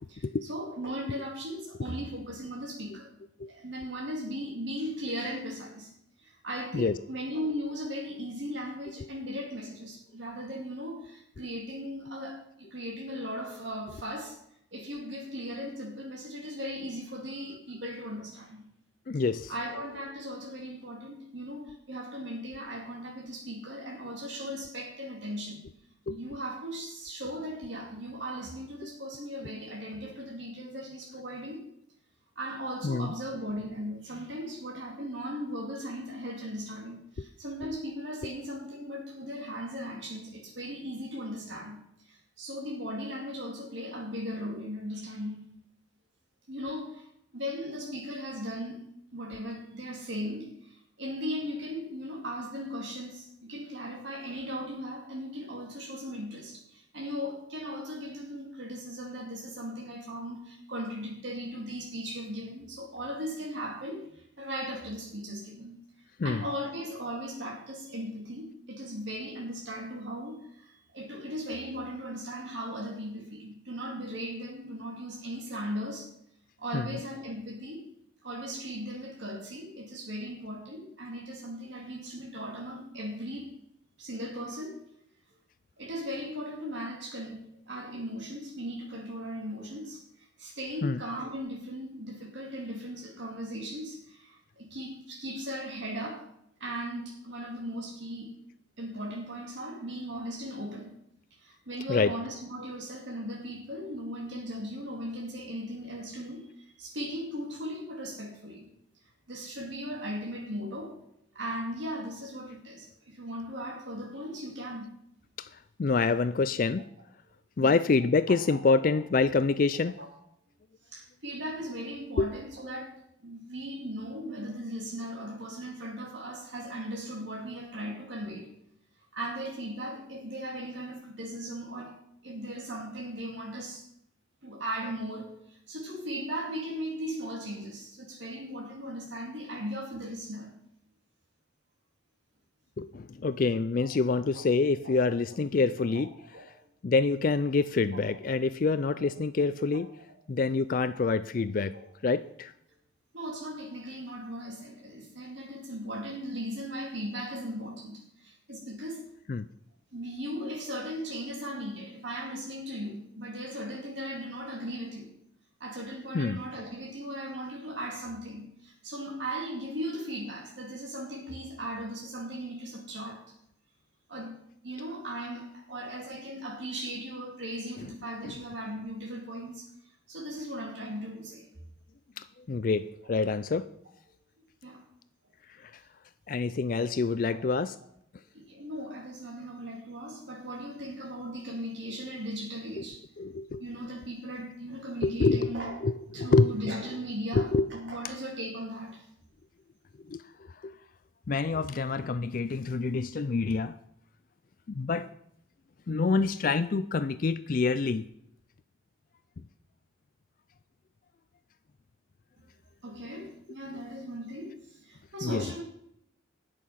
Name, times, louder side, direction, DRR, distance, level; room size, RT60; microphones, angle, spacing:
voice 1, 0.1-3.1 3.5-5.9 6.2-14.4 14.7-18.6 19.5-25.6 26.1-31.7 32.4-41.8 42.0-45.4 46.5-47.1 47.3-48.8 49.1-65.7 66.2-76.1 76.6-77.9 78.2-83.5 84.0-84.8 85.8-96.2 96.6-98.3 98.8-100.9 101.3-108.7 109.3-111.0 111.3-114.9 117.6-117.8 120.0-120.1 120.8-128.5 129.1-131.9 132.2-133.8 134.4-140.5 143.8-143.9 144.2-144.3 144.8-145.1 145.9-146.0 146.3-146.4 149.0-149.1 149.7-149.8 151.7-151.8 153.1-159.1 159.9-165.1 165.6-173.3 174.1-174.3 174.6-179.7 180.1-181.5 182.5-182.7 184.6-184.8 186.9-187.0 187.3-187.5 188.3-193.0 193.6-195.8 196.1-199.1 212.8-215.6, equal, 65° right, -2 dB, 2.6 m, -38 dB
voice 2, 19.1-19.5 26.1-26.2 32.8-33.1 66.2-66.4 76.7-76.9 90.8-91.0 101.9-102.1 115.4-115.5 115.8-116.8 117.6-119.9 122.2-122.3 142.8-146.1 146.8-149.9 150.3-151.7 152.0-152.5 159.3-159.5 166.1-166.4 178.2-178.3 182.2-183.7 185.6-185.7 186.3-187.8 192.8-192.9 193.2-193.6 195.0-195.5 195.8-196.6 197.3-197.7 200.1-200.2 200.6-200.8 201.3-203.8 204.7-205.1 205.9-208.1 215.2-215.4, left 4 dB, 45° left, 13 dB, 0.4 m, -27 dB
19.0 x 6.6 x 5.7 m, 0.73 s
head